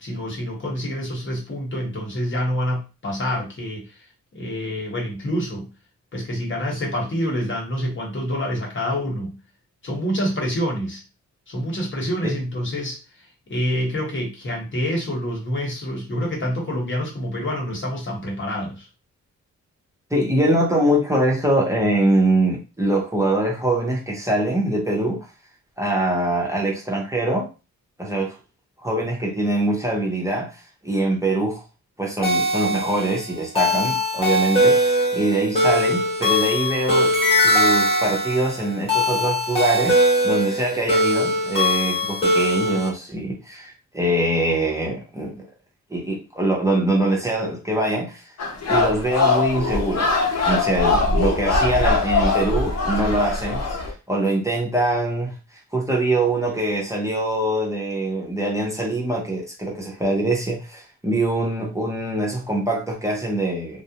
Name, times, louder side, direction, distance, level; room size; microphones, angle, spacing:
voice 1, 0.0-3.8 4.3-5.7 6.1-9.3 9.8-11.0 11.5-13.0 13.5-18.9, equal, 40° left, 1.1 m, -27 dB
voice 2, 20.1-25.3 25.8-27.5 28.0-28.4 28.8-30.5 30.8-31.6 32.0-37.1 37.4-45.5 45.9-48.2 48.7-50.1 50.4-55.3 55.7-63.8, right 1 dB, 10° right, 0.7 m, -23 dB
sound 1, 32.2-42.9, left 1 dB, 20° left, 1.2 m, -21 dB
sound 2, 48.4-53.9, left 3 dB, 55° left, 0.8 m, -21 dB
2.3 x 2.0 x 2.8 m
cardioid pair, 95°, 30 cm